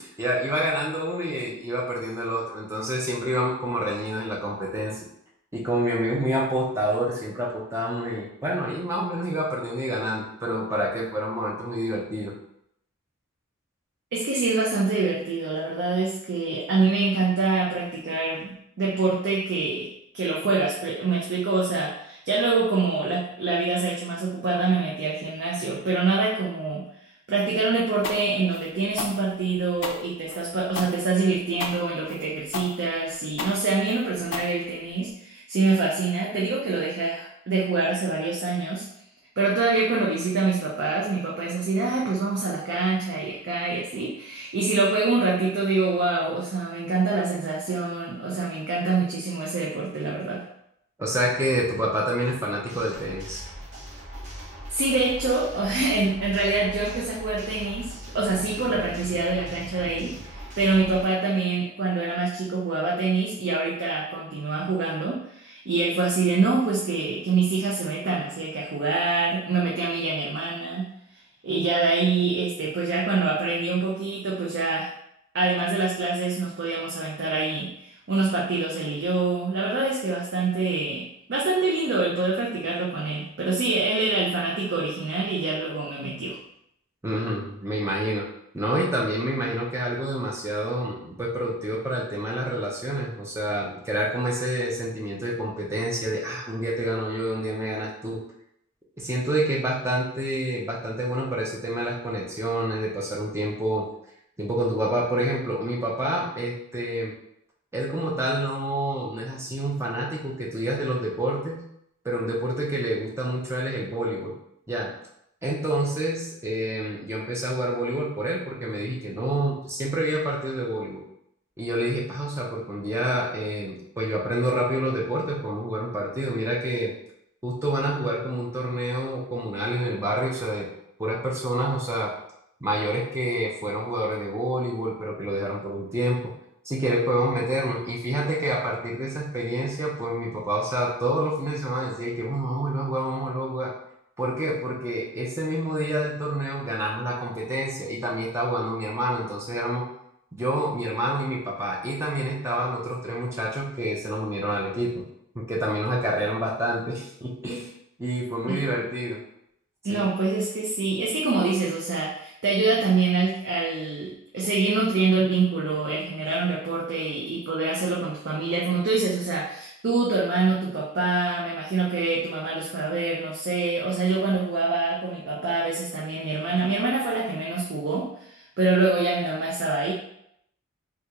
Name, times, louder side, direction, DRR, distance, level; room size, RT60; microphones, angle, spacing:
voice 1, 0.0-5.1 5.5-12.3 51.0-53.4 87.0-88.3 88.5-98.2 99.0-103.9 104.4-107.1 107.7-111.6 112.0-114.3 114.7-114.9 115.4-121.0 121.6-126.9 127.4-130.7 131.0-132.1 132.6-136.3 136.6-143.7 144.2-149.9 150.3-155.1 155.3-157.7 158.0-159.2 159.9-160.1, right 1 dB, 15° right, -3 dB, 0.6 m, -28 dB
voice 2, 14.1-26.9 27.3-38.9 39.4-50.4 54.7-70.9 71.4-74.9 75.3-86.4 158.5-158.6 159.8-179.9, right 3 dB, 55° right, -3 dB, 0.5 m, -25 dB
sound 1, 28.0-35.1, left 4 dB, 60° left, 0.4 m, -33 dB
sound 2, 52.7-61.0, equal, 35° right, 0.9 m, -40 dB
3.3 x 2.4 x 2.8 m, 0.74 s
head